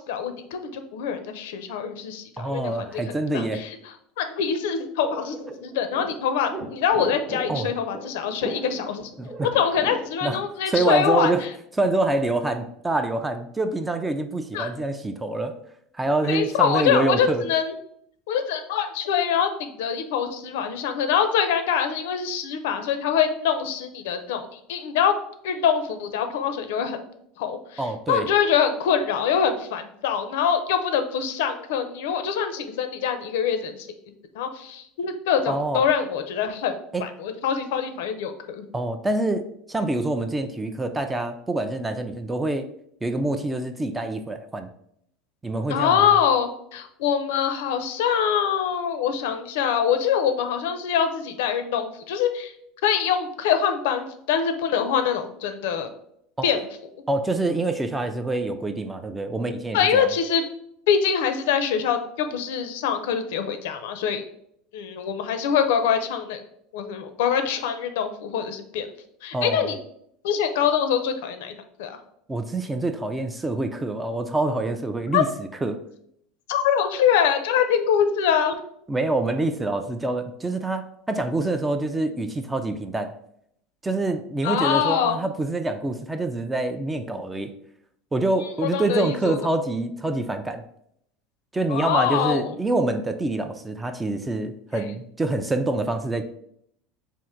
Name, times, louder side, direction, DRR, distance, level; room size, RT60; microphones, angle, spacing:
voice 1, 0.0-3.0 3.3-3.8 4.2-9.1 9.5-11.5 14.5-14.7 16.3-17.7 18.3-25.1 25.4-27.0 27.4-27.8 28.1-33.9 34.4-38.6 45.7-52.5 52.8-55.9 56.4-56.6 59.7-60.5 60.9-64.2 64.7-66.4 66.7-68.9 69.2-69.8 70.2-72.0 75.1-75.2 76.5-78.6 84.4-85.2 88.4-89.4 91.7-92.6, left 8 dB, 80° left, 8 dB, 0.5 m, -24 dB
voice 2, 2.4-3.6 7.5-7.7 9.2-9.5 10.2-10.4 10.7-11.4 11.8-15.6 15.9-17.4 27.8-28.3 35.5-35.8 36.9-37.1 38.7-42.7 43.0-44.7 45.4-46.1 56.4-56.5 57.1-60.1 69.3-69.7 72.3-75.8 78.9-83.1 83.8-87.5 88.1-90.6 91.5-96.2, right 2 dB, 10° right, 8 dB, 0.3 m, -26 dB
sound 1, 5.0-10.3, right 2 dB, 35° right, 0.8 m, -36 dB
3.6 x 2.5 x 4.3 m, 0.72 s
supercardioid pair, 150°, 0 cm